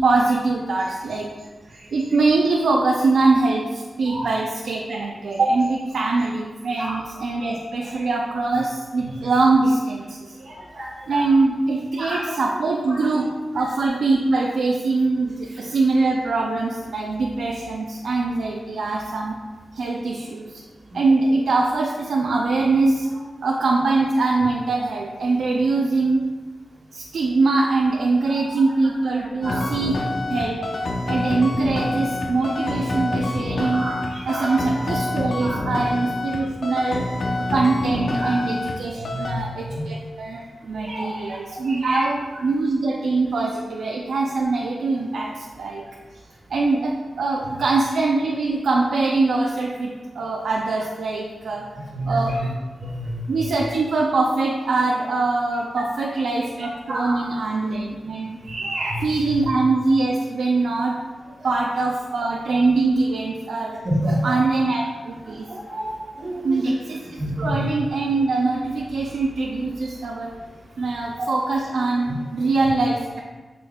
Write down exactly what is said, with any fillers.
positive thoughts. Like it mainly focusing on helps people stay connected and with family, friends, and especially across with long distances. And it creates support group uh, for people facing similar problems like depressions, anxiety, or some health issues. And it offers some awareness uh, campaigns on mental health and reducing stigma and encouraging people to seek help and encourages motivation by sharing uh, some success stories or inspirational content and educational educational materials. We have used the in positive way. It has some negative impacts like and uh, uh, constantly we comparing ourselves with uh, others like uh, uh, we searching for perfect or uh, perfect life at home in online and feeling anxious when not part of uh, trending events or online activities. With excessive scrolling and the notification reduces our uh, focus on real life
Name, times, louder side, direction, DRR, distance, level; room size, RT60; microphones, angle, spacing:
voice 1, 0.0-1.4 1.9-10.4 11.1-19.4 19.7-20.6 20.9-23.1 23.4-26.2 26.9-30.0 30.3-30.6 31.1-33.9 34.3-37.2 37.5-46.0 46.5-51.7 52.1-52.4 53.3-58.4 59.0-61.0 61.4-63.8 64.2-65.5 66.4-70.3 70.8-73.2, right 3 dB, 90° right, 0 dB, 0.5 m, -23 dB
voice 2, 10.4-11.2 12.0-12.2 12.9-13.0 13.6-13.7 28.3-28.4 29.1-29.7 33.6-34.5 35.4-35.6 38.2-38.3 38.9-39.8 40.9-41.4 41.6-42.0 51.9-52.5 52.8-53.2 55.7-55.8 56.6-57.2 58.5-59.4 61.4-61.5 63.8-64.4 65.5-65.9 66.2-66.7 67.2-67.7 71.2-71.3, right 1 dB, 60° right, -3 dB, 1.5 m, -29 dB
sound 1, 29.4-38.8 39.0-39.3, left 2 dB, 65° left, 0.7 m, -26 dB
7.8 x 5.1 x 2.3 m, 1.4 s
wide cardioid pair, 80°, 0 cm